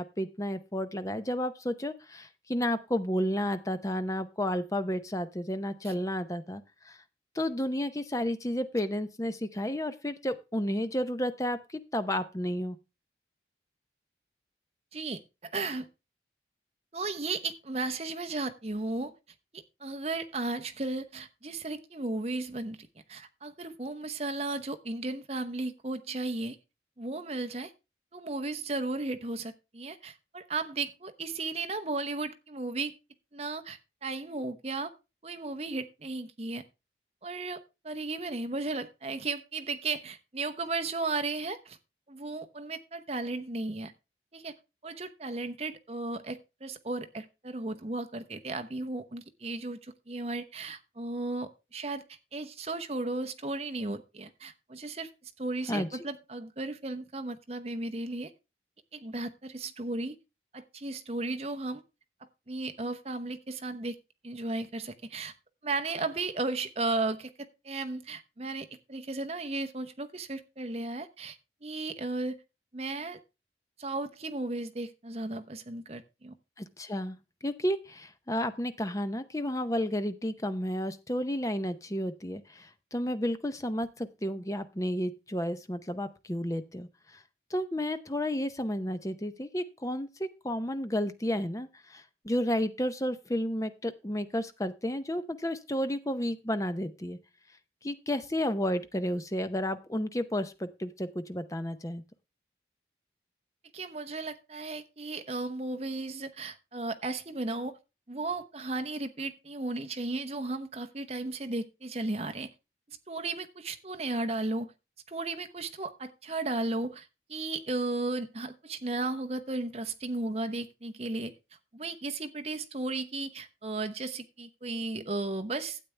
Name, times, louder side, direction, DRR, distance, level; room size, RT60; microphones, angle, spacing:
voice 1, 0.0-7.0 7.3-12.8 55.7-55.9 76.6-77.2 77.4-87.2 87.5-97.2 97.8-102.0, equal, 20° left, 11 dB, 0.7 m, -32 dB
voice 2, 14.9-15.9 16.9-19.1 19.5-26.6 27.0-27.7 28.1-33.0 33.3-34.9 35.2-36.6 37.2-41.8 42.1-43.9 44.3-44.6 44.8-49.8 50.1-58.3 58.9-60.2 60.5-61.8 62.5-64.0 64.2-65.3 65.6-71.4 71.6-72.4 72.7-73.2 73.8-76.3 103.7-107.7 108.1-112.5 113.1-114.7 115.1-121.3 121.7-125.8, right 2 dB, 35° right, 8 dB, 0.9 m, -35 dB
12.5 x 8.5 x 3.3 m, 0.28 s
head